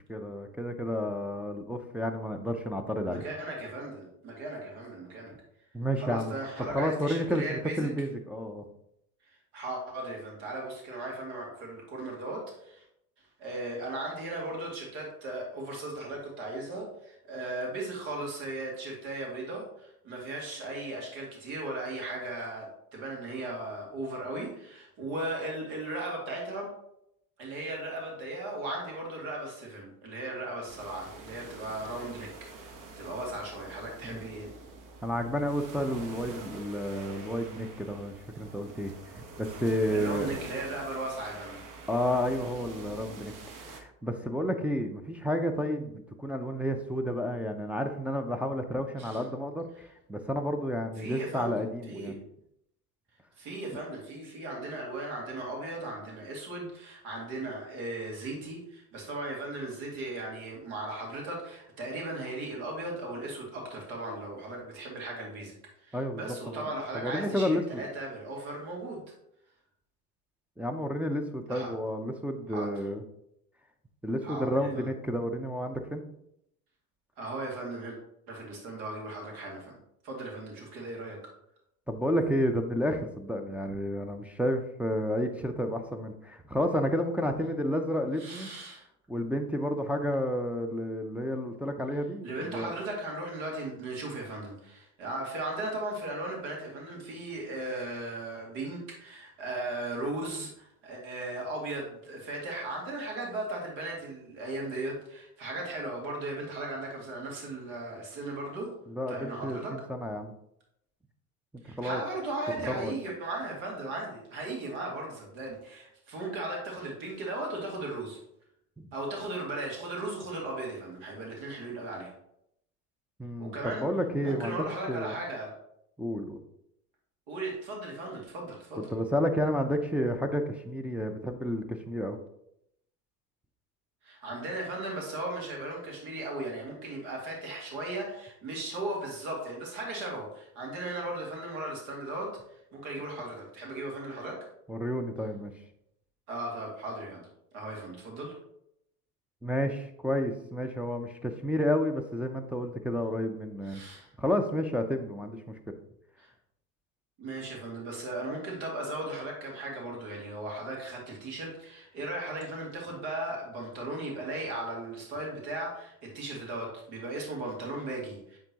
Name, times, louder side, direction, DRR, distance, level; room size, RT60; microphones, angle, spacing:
voice 1, 0.1-3.2 5.7-6.3 6.7-8.6 34.0-34.2 35.0-40.3 41.9-43.3 43.6-52.2 65.9-66.7 66.9-67.9 70.6-73.0 74.0-76.0 81.9-88.5 89.1-92.7 108.9-110.3 111.6-112.0 112.7-112.9 118.8-118.9 123.2-124.6 124.9-125.1 126.0-126.4 128.8-132.2 144.7-145.5 149.4-153.8 154.2-155.5, equal, 5° right, 3 dB, 0.5 m, -31 dB
voice 2, 3.1-5.3 6.0-7.9 9.3-12.8 13.4-26.7 27.4-34.5 39.9-41.6 49.0-49.2 51.0-52.1 53.4-65.5 65.8-69.0 71.5-71.7 72.5-72.7 74.2-74.9 77.2-78.0 78.3-79.8 80.0-81.2 88.2-88.8 92.2-108.7 109.1-109.8 111.6-118.2 118.9-122.1 123.4-123.9 124.2-125.5 127.3-128.9 134.0-144.4 146.3-147.2 147.5-148.3 153.7-154.1 157.2-168.4, right 2 dB, 60° right, -1 dB, 2.4 m, -37 dB
sound 1, 30.7-43.8, right 3 dB, 45° right, 1.2 m, -46 dB
8.9 x 3.8 x 2.9 m, 0.77 s
hypercardioid pair, 80°, 44 cm